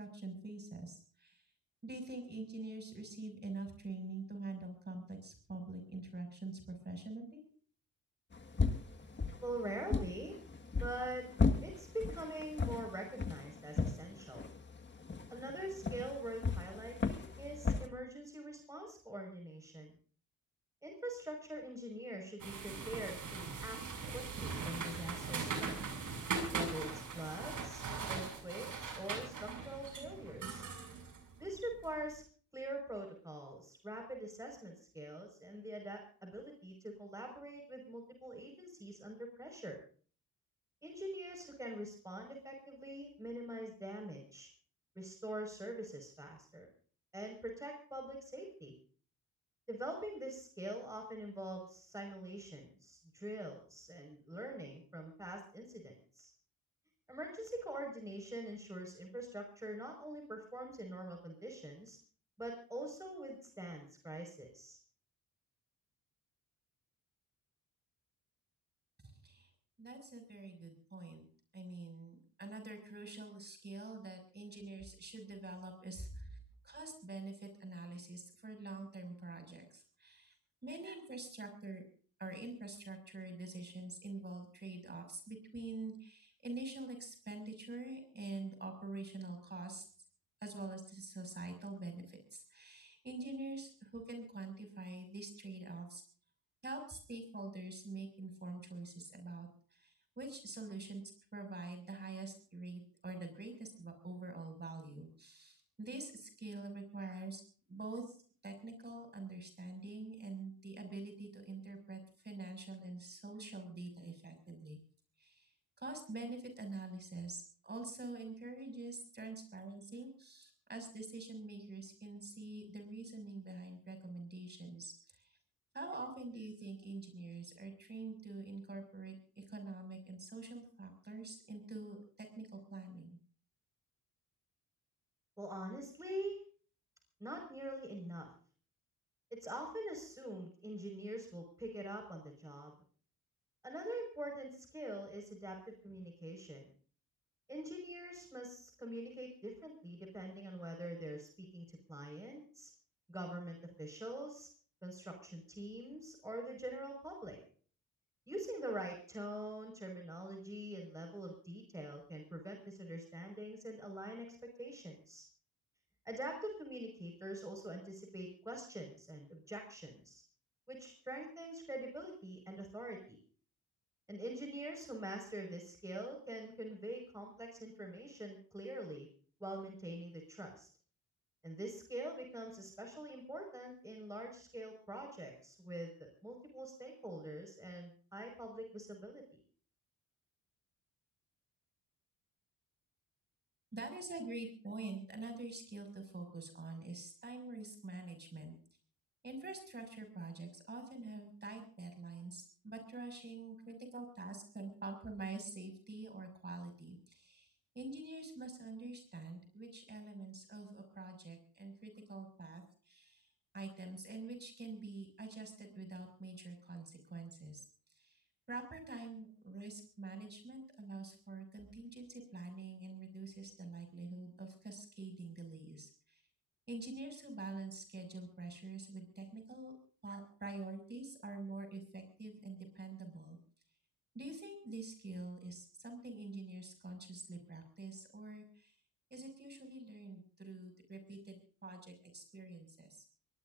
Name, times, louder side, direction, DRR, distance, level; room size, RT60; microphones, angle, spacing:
voice 1, 0.0-1.4 1.8-7.4 69.2-69.5 69.8-71.2 71.5-76.4 76.6-80.3 80.6-81.8 82.2-89.8 90.4-96.0 96.6-101.0 101.3-107.4 107.7-108.2 108.4-114.8 115.2-115.5 115.8-125.3 125.7-133.2 193.7-198.5 199.2-207.5 207.7-213.3 213.5-217.6 217.9-218.2 218.5-226.2 226.7-229.7 230.0-233.4 234.1-238.7 239.1-243.0, right 3 dB, 30° right, 6 dB, 6.7 m, -46 dB
sound 1, 8.3-17.9, left 4 dB, 30° left, 1.8 m, -37 dB
voice 2, 9.4-10.4 10.8-11.3 11.6-14.5 15.3-19.9 20.8-23.8 24.1-25.8 26.5-27.8 28.1-30.7 31.4-32.2 32.5-39.8 40.8-44.5 45.0-46.7 47.1-48.7 49.7-56.3 57.1-62.0 62.4-64.8 135.4-136.4 137.2-138.3 139.3-142.7 143.6-146.7 147.5-152.7 153.1-154.5 154.8-157.4 158.3-165.2 166.1-170.2 170.7-173.2 174.1-179.1 179.4-180.7 181.4-189.2, right 1 dB, 10° right, 3 dB, 5.6 m, -45 dB
sound 2, 22.4-31.9, right 5 dB, 60° right, 6.9 m, -41 dB
24.0 x 20.0 x 2.7 m, 0.44 s
cardioid pair, 75°, 35 cm